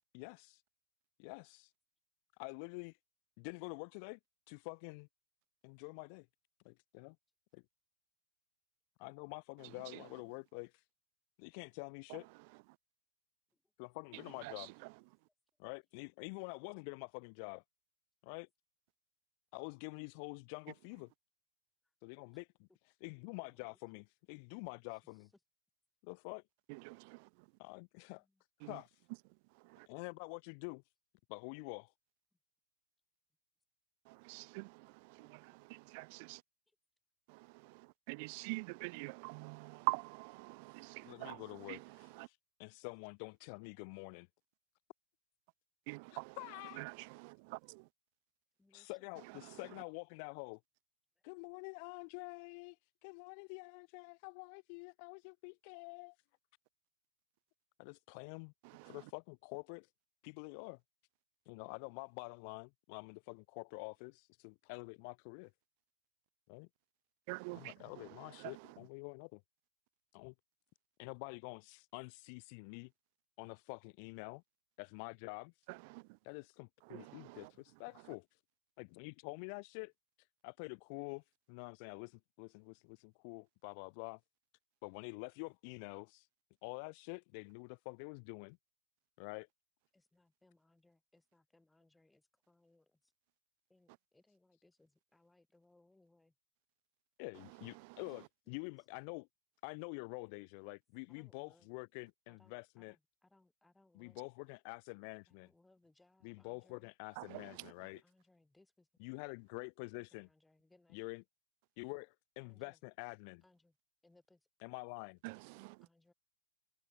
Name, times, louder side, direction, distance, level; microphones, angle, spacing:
voice 1, 0.1-0.6 1.2-1.7 2.4-3.0 3.4-4.2 4.5-5.1 5.6-6.3 6.6-7.2 7.5-7.6 9.0-10.8 11.4-12.2 13.8-14.7 15.6-17.6 18.2-18.5 19.5-21.1 22.0-22.5 23.0-25.3 26.0-26.4 27.6-28.2 28.7-28.9 29.9-30.8 31.3-31.9 41.1-41.8 42.6-44.3 46.4-46.8 48.7-50.6 51.2-52.8 53.0-56.2 57.8-58.5 58.8-59.9 60.2-60.8 61.5-65.5 66.5-66.7 67.5-69.4 70.1-70.3 71.0-72.9 73.4-74.4 74.8-75.5 76.2-78.3 78.8-79.9 80.4-81.2 81.5-84.2 84.8-86.3 86.6-88.6 89.2-89.5 97.2-99.3 99.6-103.0 103.9-105.5 106.2-108.0 109.0-110.3 110.9-111.2 111.8-113.4 114.6-115.2, left 36 dB, 50° left, 1.0 m, -47 dB
voice 2, 9.6-10.2 12.1-12.6 14.1-15.0 26.7-27.5 28.6-28.8 29.3-29.9 34.0-36.4 37.3-42.3 45.9-47.9 49.2-49.8 58.6-59.1 67.3-68.8 75.7-76.2 76.8-77.5 78.0-78.1 97.3-98.3 107.2-107.9 115.2-115.9, right 31 dB, 50° right, 0.4 m, -46 dB
voice 3, 23.4-23.8 24.9-25.3 28.1-28.4 35.2-35.6 48.6-49.3 89.9-93.1 93.7-96.3 101.1-101.7 102.3-104.2 105.3-106.9 107.9-108.9 110.1-111.0 112.4-112.8 113.4-113.8 114.0-114.5 115.5-116.1, left 2 dB, 5° left, 4.9 m, -71 dB
hypercardioid pair, 110°, 0 cm